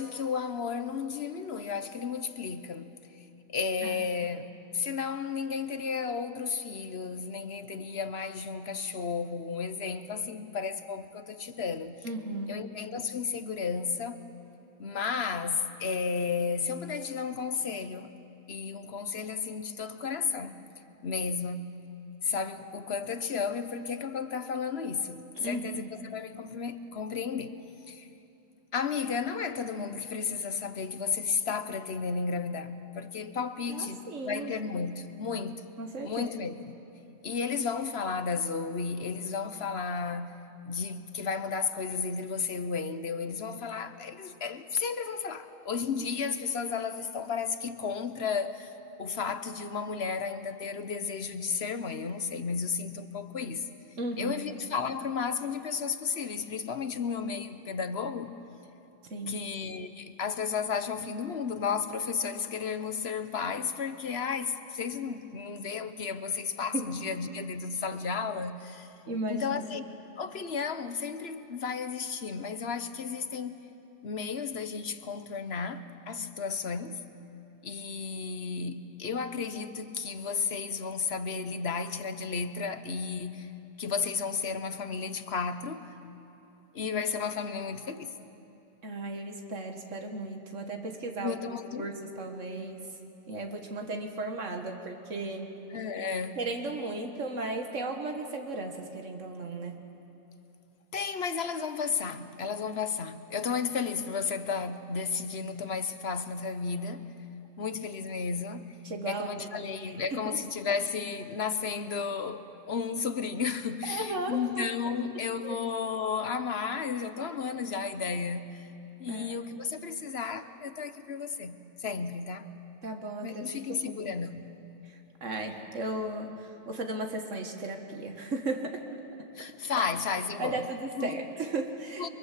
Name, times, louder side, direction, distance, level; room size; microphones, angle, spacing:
voice 1, 0.0-4.5 4.7-12.1 12.5-14.2 14.8-18.1 18.5-20.6 21.0-21.7 22.2-27.5 27.9-28.1 28.7-35.6 36.0-36.7 37.2-40.3 40.7-48.7 49.0-53.6 54.2-58.3 59.3-68.9 69.3-69.9 70.2-73.7 74.0-77.0 77.6-83.5 83.8-86.0 86.7-88.1 91.2-91.9 95.7-96.4 100.9-107.1 107.6-108.8 109.0-118.7 119.0-122.5 123.2-124.5 129.3-130.7 130.9-131.2 132.0-132.1, left 5 dB, 60° left, 1.3 m, -33 dB
voice 2, 12.0-12.6 25.4-25.9 33.7-34.5 35.8-36.3 54.0-54.4 59.1-59.5 66.7-66.9 69.1-69.6 88.8-91.4 91.8-92.9 93.3-95.6 96.4-99.8 108.9-109.7 110.1-110.4 113.9-114.7 115.4-115.6 119.1-119.3 122.8-124.1 124.9-128.8 129.8-129.9 130.4-132.1, right 2 dB, 85° right, 2.0 m, -35 dB
29.5 x 24.0 x 7.6 m
omnidirectional pair, 1.3 m